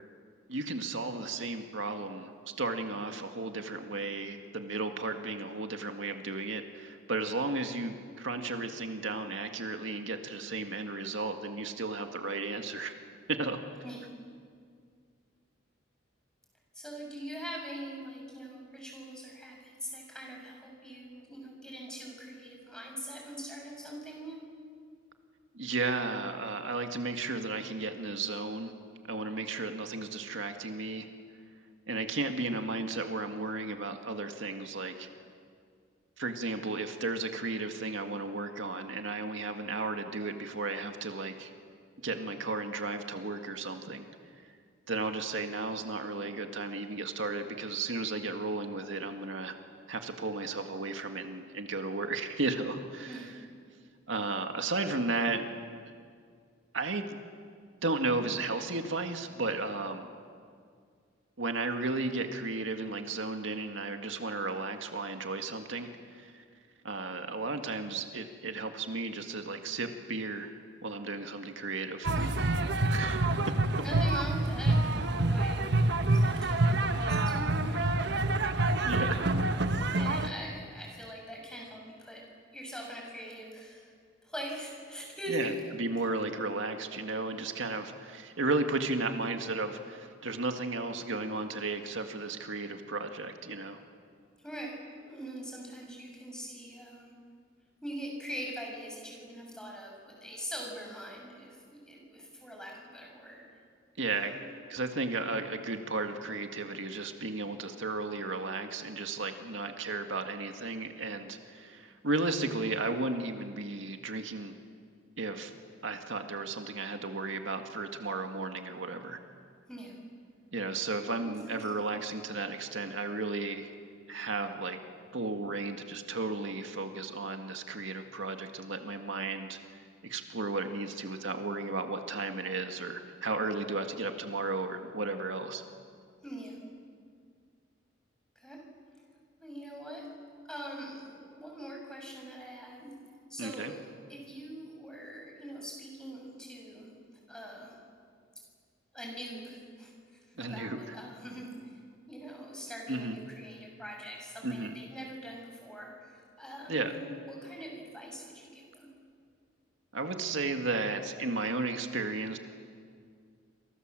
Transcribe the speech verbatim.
you can solve the same problem starting off a whole different way, the middle part being a whole different way of doing it. But as long as you crunch everything down accurately and get to the same end result, then you still have the right answer. You know? So, do you have any, like, you know, rituals or habits that kind of help you, you know, get into a creative mindset when starting something new? Yeah, uh, I like to make sure that I can get in the zone. I want to make sure that nothing's distracting me. And I can't be in a mindset where I'm worrying about other things. Like, for example, if there's a creative thing I want to work on and I only have an hour to do it before I have to, like, get in my car and drive to work or something, then I'll just say now's not really a good time to even get started because as soon as I get rolling with it, I'm gonna have to pull myself away from it and, and go to work, you know. Uh, aside from that, I don't know if it's healthy advice, but um, when I really get creative and like zoned in and I just want to relax while I enjoy something, uh, a lot of times it, it helps me just to like sip beer while I'm doing something creative. Nothing wrong with that. Yeah. I, I feel like that can help you put yourself in a creative place. Excuse me. Yeah, be more like relaxed, you know, and just kind of, it really puts you in that mindset of there's nothing else going on today except for this creative project, you know. All right. And then sometimes you can see, um, you get creative ideas that you wouldn't have thought of with a sober mind, if, if for lack of a better word. Yeah, because I think a, a good part of creativity is just being able to thoroughly relax and just like not care about anything. And realistically, I wouldn't even be drinking if I thought there was something I had to worry about for tomorrow morning or whatever. Yeah. You know, so if I'm ever relaxing to that extent, I really have like full reign to just totally focus on this creative project and let my mind explore what it needs to without worrying about what time it is or how early do I have to get up tomorrow or whatever else. Yeah. Okay. Well, you know what? Um, one more question that I had. So, Okay. if you were, you know, speaking to uh, a noob A about, noob. um, you know, starting a new hmm creative project, something that hmm they've never done before, um, Yeah. what kind of advice would you give them? I would say that in my own experience,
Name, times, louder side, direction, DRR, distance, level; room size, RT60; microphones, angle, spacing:
voice 1, 0.5-2.3 2.6-12.9 13.3-13.6 25.5-28.7 29.1-31.1 31.9-35.1 36.2-41.5 42.0-44.1 44.9-49.5 49.9-53.3 54.1-55.4 56.7-57.2 57.8-60.1 61.4-66.4 66.8-70.5 70.8-72.1 72.9-73.2 78.8-79.2 85.3-93.8 104.0-104.3 104.7-114.5 115.2-115.5 115.8-119.2 120.5-123.7 124.1-124.8 125.1-129.6 130.0-135.6 143.4-143.7 150.4-150.8 152.9-153.2 154.4-154.7 156.7-156.9 159.9-162.4, right 3 dB, 85° right, 6 dB, 1.9 m, -34 dB
voice 2, 16.7-24.4 53.1-53.3 72.1-72.4 73.8-78.3 79.0-79.3 79.7-82.2 82.5-83.9 84.2-85.6 94.4-97.2 97.8-103.4 104.1-104.5 119.7-120.0 121.0-121.5 136.2-136.6 138.4-138.6 139.4-140.1 140.4-142.9 143.3-146.9 147.3-147.7 148.9-151.5 152.1-158.9, equal, 5° left, -1 dB, 7.1 m, -43 dB
sound 1, 72.0-80.3, right 2 dB, 60° right, 1.2 m, -27 dB
28.0 x 27.5 x 7.6 m, 2.1 s
head